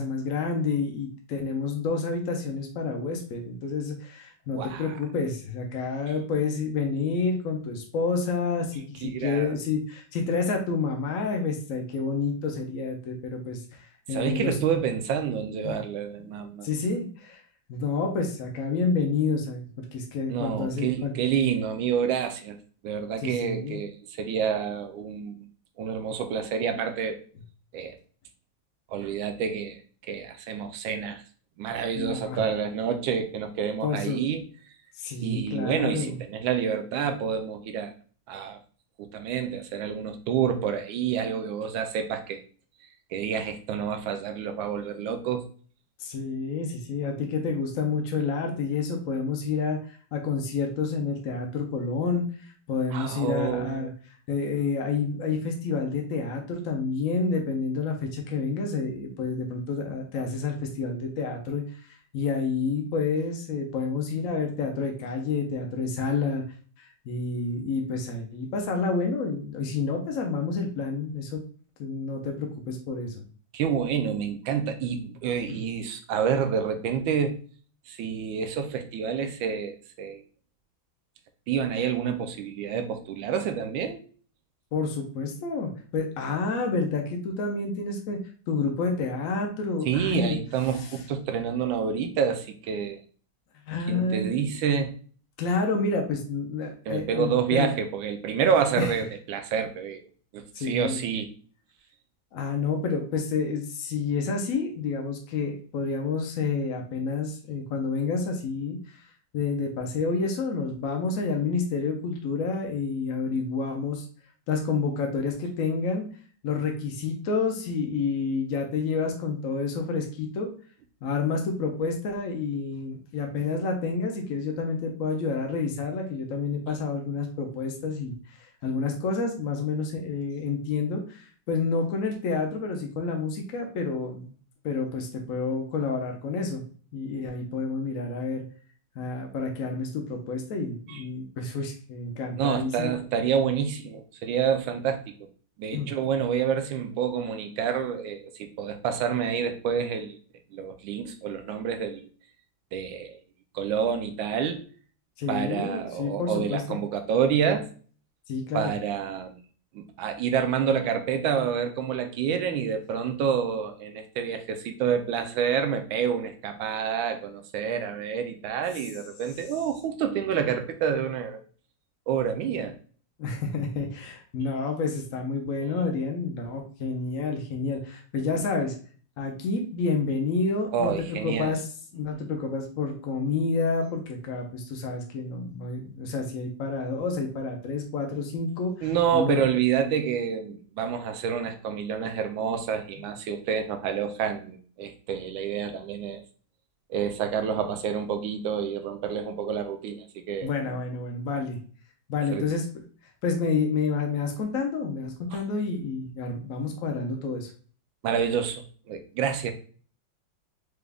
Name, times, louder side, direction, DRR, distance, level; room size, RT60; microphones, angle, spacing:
voice 1, 0.0-14.5 15.6-15.8 16.6-17.4 17.7-21.1 23.2-23.8 32.0-32.4 33.8-34.2 35.0-36.2 46.0-53.9 54.3-66.4 66.8-71.4 71.8-73.2 75.5-75.6 84.7-88.2 88.5-90.4 93.7-94.4 95.4-97.7 98.8-98.9 100.5-101.0 102.3-109.1 109.3-114.1 114.5-116.1 116.4-120.5 121.0-134.3 134.6-136.6 136.9-138.4 139.0-143.0 145.7-145.9 155.2-156.8 158.3-158.7 173.2-178.7 179.2-181.6 181.9-189.4 200.4-201.6 202.1-202.6 203.2-207.5, left 4 dB, 65° left, 2 dB, 0.8 m, -29 dB
voice 2, 9.0-9.6 14.1-16.7 20.3-22.6 22.8-25.5 25.8-27.2 27.7-28.0 28.9-29.8 30.1-31.2 31.6-34.4 35.2-37.9 38.3-38.6 39.0-42.4 43.1-45.5 52.9-53.9 73.5-77.4 77.9-80.2 81.5-84.0 89.9-93.0 93.9-94.9 96.9-100.0 100.3-101.3 140.9-141.0 142.4-145.1 145.6-150.2 150.5-152.1 152.7-153.2 153.5-154.6 155.3-157.7 158.5-159.4 159.7-171.4 172.1-172.8 175.6-175.8 180.7-181.6 188.8-196.2 196.9-200.5 202.3-202.5 205.3-205.4 208.0-209.5, right 7 dB, 80° right, 7 dB, 1.3 m, -28 dB
5.0 x 2.3 x 3.3 m, 0.43 s
omnidirectional pair, 2.2 m